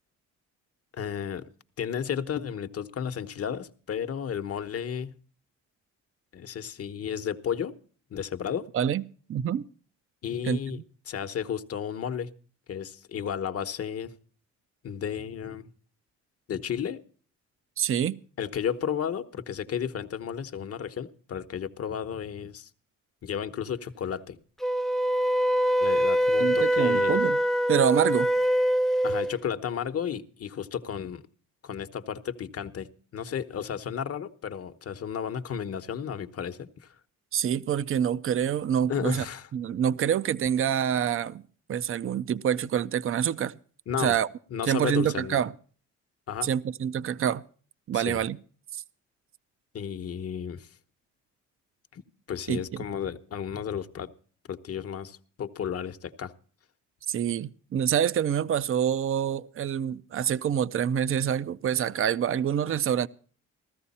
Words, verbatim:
Eh, tienen cierta similitud con las enchiladas, pero el mole, ese sí es de pollo, deshebrado, ¿Vale? Ujú. Entiendo. y se hace justo un mole, que es igual a base de, de chile. Sí. El que yo he probado, porque sé que hay diferentes moles según la región, pero el que yo he probado es, lleva incluso chocolate. Le da como un Siente como un toque, pollo, pero amargo. ajá, de chocolate amargo y, y justo con, con esta parte picante. No sé, o sea, suena raro, pero o sea, es una buena combinación, a mi parecer. Sí, porque no creo, no, o sea, no no creo que tenga pues algún tipo de chocolate con azúcar. O sea, No, no cien por sabe ciento dulce, ¿no? cacao. cien Ajá, por ciento cacao. Vale, sí. vale. Y pues sí, Y es como de algunos de los plat- platillos más populares de acá. sí, no sabes que a mí me pasó el, hace como tres meses algo, pues acá hay va- algunos restaurantes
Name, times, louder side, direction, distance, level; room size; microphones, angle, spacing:
voice 1, 0.9-1.5 1.8-5.2 6.3-7.7 8.1-8.7 10.2-12.3 12.7-14.1 14.8-15.7 16.5-17.0 18.4-22.7 23.2-24.4 25.8-27.2 29.0-31.2 31.6-36.9 38.9-39.5 43.9-44.1 44.5-45.4 46.3-46.5 47.9-48.2 49.7-50.7 51.9-52.0 52.3-54.1 54.5-56.3, left 8 dB, 50° left, 1.0 m, -33 dB
voice 2, 9.3-9.6 10.4-10.6 17.8-18.2 26.4-27.4 27.7-28.3 37.3-39.3 39.5-41.4 41.7-43.5 44.0-44.3 44.7-45.5 46.4-47.4 47.9-48.4 52.5-52.8 57.1-63.1, right 9 dB, 45° right, 0.6 m, -26 dB
Wind instrument woodwind instrument, 24.6-29.3, equal, ahead, 0.7 m, -24 dB
15.5 x 13.5 x 4.2 m
cardioid pair, 90°, 30 cm